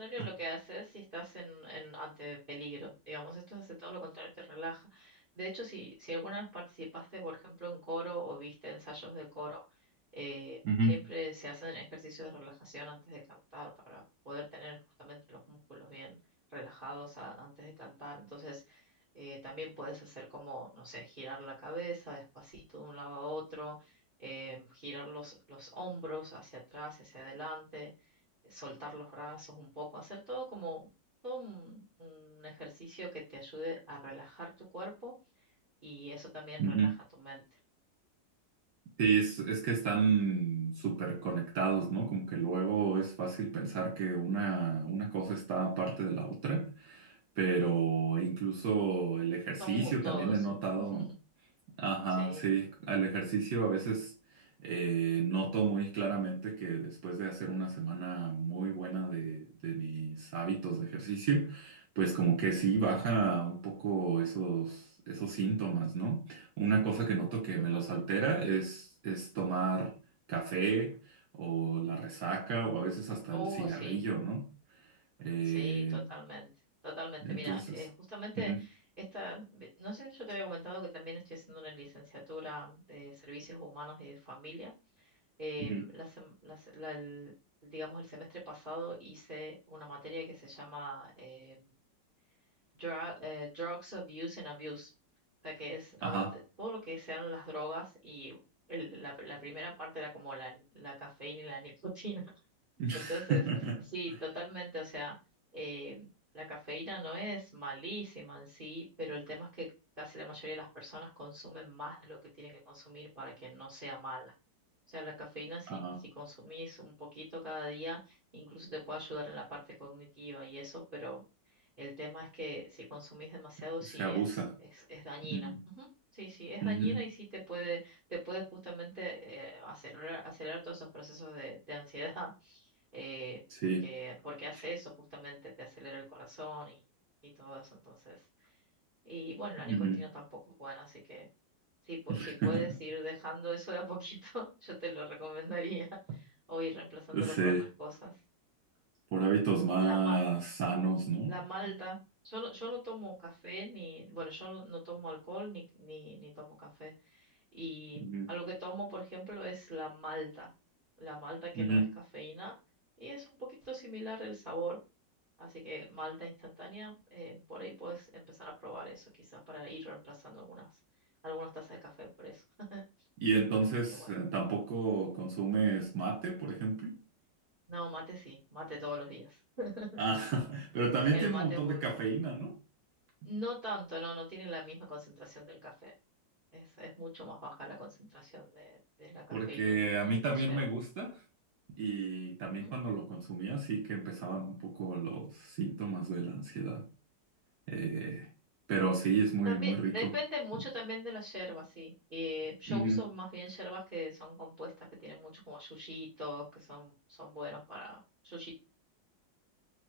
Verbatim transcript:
contrario, lo que hace si estás en, en- ante peligro, digamos, esto hace todo lo contrario, te relaja. De hecho, si, si alguna vez participaste, por ejemplo, en coro o viste ensayos de coro, eh, Ujú. siempre se hacen ejercicios de relajación antes de cantar para poder tener justamente los músculos bien relajados a- antes de cantar. Entonces, eh, también puedes hacer como, no sé, girar la cabeza despacito de un lado a otro, eh, girar los, los hombros hacia atrás, hacia adelante, soltar los brazos un poco, hacer todo como todo un, un ejercicio que te ayude a relajar tu cuerpo y eso también Ujú. relaja tu mente. Sí, es, es que están súper conectados, ¿no? Como que luego es fácil pensar que una, una cosa está aparte de la otra, pero incluso el Somos un ejercicio también todo, he sí. notado. Ajá, Sí, sí, al ejercicio a veces eh, noto muy claramente que después de hacer una semana muy buena de, de mis hábitos de ejercicio, pues como que sí baja un poco esos, esos síntomas, ¿no? Una cosa que noto que me los altera es, es tomar café o la resaca o a veces hasta el uh, sí, cigarrillo, ¿no? sí, Eh, totalmente, totalmente. Mira, eh, entonces, justamente ujú, esta, ve- no sé si yo te había comentado que también estoy haciendo una licenciatura de Servicios Humanos y de Familia. Em, ujú, la sem- la se- la- el- digamos, el semestre pasado hice una materia que se llama eh, Dra- eh, Drugs Abuse and Abuse, o sea que es habla de ajá, todo lo que sean las drogas y el- la, la primera parte era como la, la cafeína y la nicotina. Entonces, sí, totalmente, o sea, eh, la cafeína no es malísima en sí, pero el tema es que casi la mayoría de las personas consumen más de lo que tienen que consumir para que no sea mala. O sea, la cafeína, si, si ajá, consumís un poquito cada día, incluso te puede ayudar en la parte cognitiva y eso, pero el tema es que si consumís demasiado, se sí es, abusa. es, es dañina. Ujú. Ujú. Sí, sí, es dañina Ujú. y sí te puede, te puede justamente eh, acelerar, acelerar todos esos procesos de, de ansiedad, eh, Sí, que, porque hace eso justamente, te acelera el corazón y, y todo eso, entonces. Y bueno, la nicotina ujú. tampoco es buena, así que sí, pu- si puedes ir dejando eso de a poquito, yo te lo recomendaría, o ir reemplazándolo por otras Sí, cosas. por hábitos La, ma- más sanos, ¿no? la malta, yo no, yo no tomo café, ni, bueno, yo no, no tomo alcohol, ni, ni, ni tomo café. Y Ujú, algo que tomo, por ejemplo, es la malta, la malta que no es ujú. cafeína, y es un poquito similar el sabor. Así que malta instantánea, eh, por ahí puedes empezar a probar eso, quizás para ir reemplazando algunas, algunas tazas de café por eso. Y Pero entonces, bueno, eh, ¿tampoco consumes mate, por ejemplo? no, mate sí, mate todos los días. Ah, pero también El tiene un mate es montón de muy bueno. cafeína, ¿no? No tanto, no, no tiene la misma concentración del café. Es, es mucho más baja la concentración de, de la cafeína Porque a mí que también me lleva. gusta y también Ujú. cuando lo consumía sí que empezaban un poco los síntomas de la ansiedad. Eh, pero sí, es muy, muy También rico. depende mucho también de la yerba, sí. Eh, yo uso Ujú, más bien yerbas que son compuestas, que tienen mucho como yuyitos, que son, son buenos para yuyitos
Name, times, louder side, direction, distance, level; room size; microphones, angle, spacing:
voice 1, 0.0-9.6 10.1-10.6 10.9-16.2 16.5-18.8 19.1-23.9 24.2-27.9 28.4-30.9 31.2-35.1 35.8-37.4 49.6-50.4 50.8-51.0 52.2-52.5 66.9-68.1 73.3-74.0 75.4-76.5 76.8-85.1 85.4-87.3 87.6-91.7 92.7-94.9 95.4-96.3 96.6-98.4 98.7-102.3 102.9-103.4 103.9-105.2 105.5-106.1 106.3-109.7 110.0-114.3 114.9-115.8 116.1-121.2 121.8-133.4 133.8-136.8 137.3-138.2 139.0-141.3 141.8-147.5 147.8-148.1 149.8-150.2 151.3-152.0 152.2-160.5 161.0-161.8 162.1-162.6 163.0-164.8 165.4-170.7 171.2-172.8 173.9-174.1 177.7-180.0 181.1-181.8 183.2-185.9 186.5-190.7 192.6-192.8 199.4-206.9 207.2-208.0 208.2-208.5, equal, 30° right, 1.5 m, -43 dB
voice 2, 10.6-11.0 36.6-37.0 39.0-51.1 51.8-70.0 70.3-74.5 75.2-76.1 77.2-77.8 78.4-78.6 85.6-85.8 96.0-96.3 102.8-103.8 115.7-116.0 124.0-124.5 125.2-125.6 126.6-127.1 133.5-133.9 139.7-140.1 142.1-142.7 147.1-147.7 149.1-151.4 158.0-158.3 161.6-161.9 173.2-176.9 180.0-182.6 183.2-183.3 189.3-191.2 191.7-196.9 197.7-198.3 198.7-200.1 202.7-203.0, right 5 dB, 70° right, 1.3 m, -32 dB
4.6 x 2.7 x 2.9 m
omnidirectional pair, 1.9 m